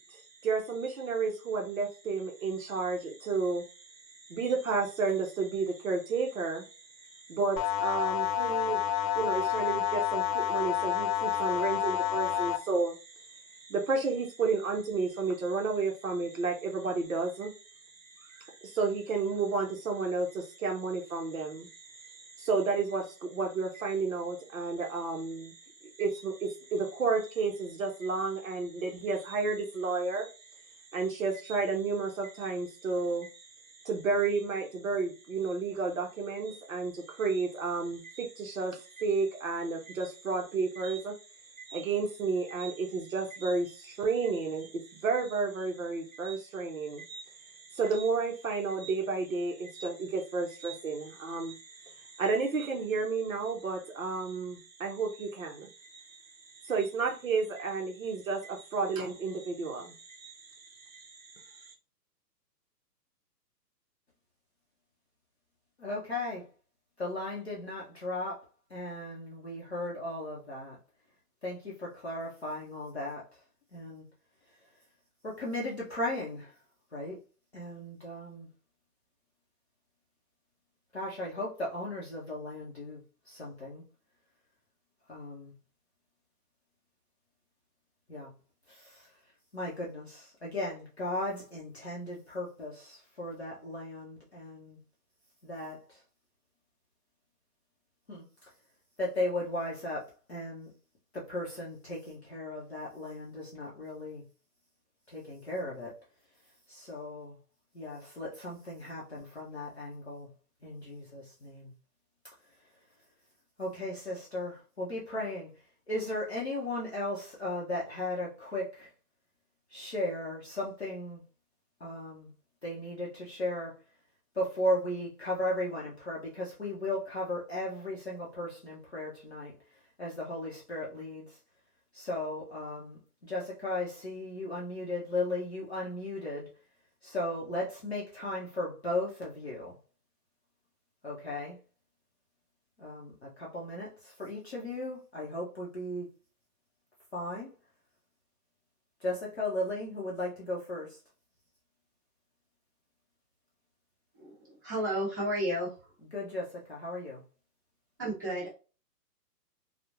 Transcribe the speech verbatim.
there are some missionaries who had left him in charge to be the pastor and just to be the caretaker, but um, he, you know, is trying to get some quick money, so he keeps on renting the person. So the pressure he's putting onto me is for me to run away from it like everybody does, so he can move on to someone else to scam money from them. So that is what's, what we're finding out, and um, it's, it's the court case is just long, and then he has hired this lawyer, and she has tried a numerous of times to to bury my to bury you know legal documents and to create um fictitious, fake, and just fraud papers against me, and it is just very straining. It's very very very very very straining. So the more I find out day by day, it's just it gets very stressing. Um, I don't know if you can hear me now, but um, I hope you can. So it's not his, and he's just a fraudulent individual. Okay, the line did not drop, and we heard all of that. Thank you for clarifying all that. And we're committed to praying, right? And um, gosh, I hope the owners of the land do something. Um, yeah, my goodness. Again, God's intended purpose for that land, and that hmm, that they would wise up, and the person taking care of that land is not really taking care of it. So yes, let something happen from that angle in Jesus' name. Okay, sister, we'll be praying. Is there anyone else uh, that had a quick share, something um, they needed to share before we cover everyone in prayer? Because we will cover every single person in prayer tonight as the Holy Spirit leads. So um, Jessica, I see you unmuted. Lily, you unmuted. So let's make time for both of you. Okay? Um, a couple minutes for each of you, I hope would be fine. Jessica, Lily, who would like to go first? Hello, how are you? Good, Jessica. How are you? I'm good.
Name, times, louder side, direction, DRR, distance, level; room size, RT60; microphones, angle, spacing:
voice 1, 0.1-41.2 41.4-61.7, right 4 dB, 55° right, 1 dB, 0.5 m, -32 dB
sound 1, 7.6-12.6, left 10 dB, 85° left, 0.6 m, -29 dB
voice 2, 65.8-66.5 67.0-70.8 71.4-73.3 73.7-74.0 75.2-76.5 76.9-77.2 77.5-78.5 80.9-83.0 83.3-83.8 85.1-85.5 88.1-88.3 88.7-89.1 89.5-94.8 95.4-96.0 98.1-98.2 99.0-100.7 101.1-104.2 105.1-105.9 106.7-107.4 107.7-110.3 110.6-111.7 113.6-115.5 115.9-118.9 119.7-121.2 121.8-122.3 122.6-123.8 124.3-129.5 130.0-131.4 131.9-136.5 137.0-139.7 141.0-141.6 142.8-146.1 147.1-147.5 149.0-151.0 156.1-157.2, left 1 dB, 40° left, -5 dB, 0.6 m, -36 dB
voice 3, 154.1-155.7 158.0-158.5, equal, 10° right, -12 dB, 0.7 m, -32 dB
2.3 x 2.0 x 2.8 m, 0.34 s
hypercardioid pair, 175°, 50 cm